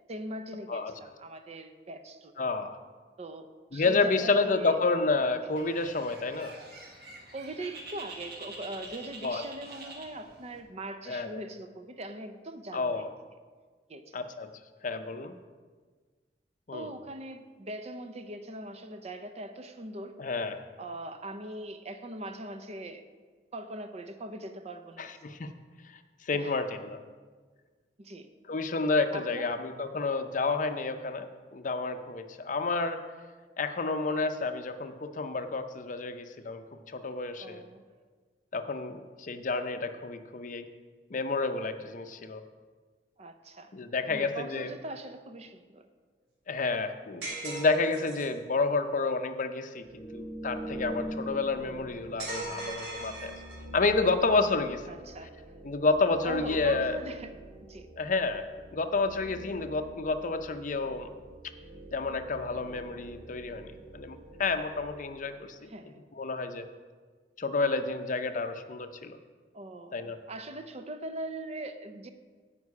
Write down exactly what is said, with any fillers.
Saint মার্টিনে ও গেছিলাম আমাদের ব্যাচ ট্যুর এ। ও তো দুই হাজার বিশ সালে তো সেখানে তখন আ কোভিড এর সময়, তাই না? কোভিড এর একটু আগে ক ক আ দুই হাজার ও বিশ সালে আচ্ছা। মনে হয় আপনার মার্চে হ্যাঁ। শুরু হয়েছিল কোভিড। আমি একদম জানুয়ারির ও দিকে গিয়েছিলাম। আচ্ছা, আচ্ছা। হ্যাঁ, বলুন। তো হুম। ওখানে ব্যাচের মধ্যে গিয়েছিলাম। আসলে জায়গাটা এত সুন্দর। হ্যাঁ। আ আমি এখনো মাঝে, মাঝে কল্পনা করি যে কবে যেতে পারব নেক্সট। সেন্ট মার্টিন না? জি। খুবই সুন্দর একটা জায়গা। আপনার? আমি কখনো যাওয়া হয়নি ওখানে। কিন্তু আমার খুব ইচ্ছা। আমার এখনো মনে আছে আমি যখন প্রথম বার কক্সেসবাজারে গেছিলাম খুব ছোট বয়সে। ও তখন সেই জার্নি টা খুবই, খুবই মেমোরেবল একটা জিনিস ছিল। আচ্ছা। যে দেখা মানে গেছে যে কক্সবাজার তো আসলে খুবই সুন্দর। হ্যাঁ, কিন্তু দেখা গেছে যে বড় হওয়ার পরেও অনেকবার গেছি। কিন্তু তার থেকে আমার ছোটবেলার মেমোরি গুলো আরো ভালো মতো মাথায় আছে। আমি কিন্তু গত বছরও গেছি। আচ্ছা। কিন্তু গত ও বছর গিয়ে কক্সবাজার জি। হ্যাঁ, গত বছর গেছি কিন্তু গত গত বছর গিয়েও তেমন একটা ভালো মেমোরি তৈরি হয়নি। মানে হ্যাঁ, মোটামুটি এনজয় করছি। হ্যাঁ। কিন্তু মনে হয় যে ছোটবেলায় যে জায়গাটা আরো সুন্দর ছিল। ও তাই না? আসলে ছোটবেলার যে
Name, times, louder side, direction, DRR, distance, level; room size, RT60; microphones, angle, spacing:
voice 1, 0.1-2.3 3.2-4.8 7.3-13.1 13.9-14.3 16.7-20.2 20.8-23.0 23.5-25.1 26.3-26.5 28.0-28.3 29.1-29.5 37.4-37.8 43.2-43.7 44.1-45.9 54.9-55.6 56.2-57.3 57.7-57.9 65.6-66.0 69.5-72.1, right 1 dB, 40° right, 8 dB, 0.7 m, -41 dB
voice 2, 2.4-2.7 3.7-6.6 9.2-9.4 11.1-11.4 12.7-13.1 14.1-14.5 14.8-15.3 16.7-16.9 20.2-20.6 25.0-25.5 25.9-27.0 28.5-33.0 33.6-37.6 38.5-40.7 41.1-42.4 43.7-44.7 46.5-53.4 53.7-54.8 55.6-57.0 58.0-61.1 61.9-65.7 66.2-66.7 67.4-69.2 69.9-70.2, left 3 dB, 45° left, 8 dB, 0.6 m, -30 dB
Bird, 5.6-10.6, right 2 dB, 65° right, 1.6 m, -46 dB
sound 1, 47.2-48.4 52.2-53.8, right 3 dB, 90° right, 2.9 m, -37 dB
sound 2, 49.8-65.6, right 1 dB, 10° right, 2.0 m, -45 dB
9.5 x 5.4 x 8.2 m, 1.5 s
head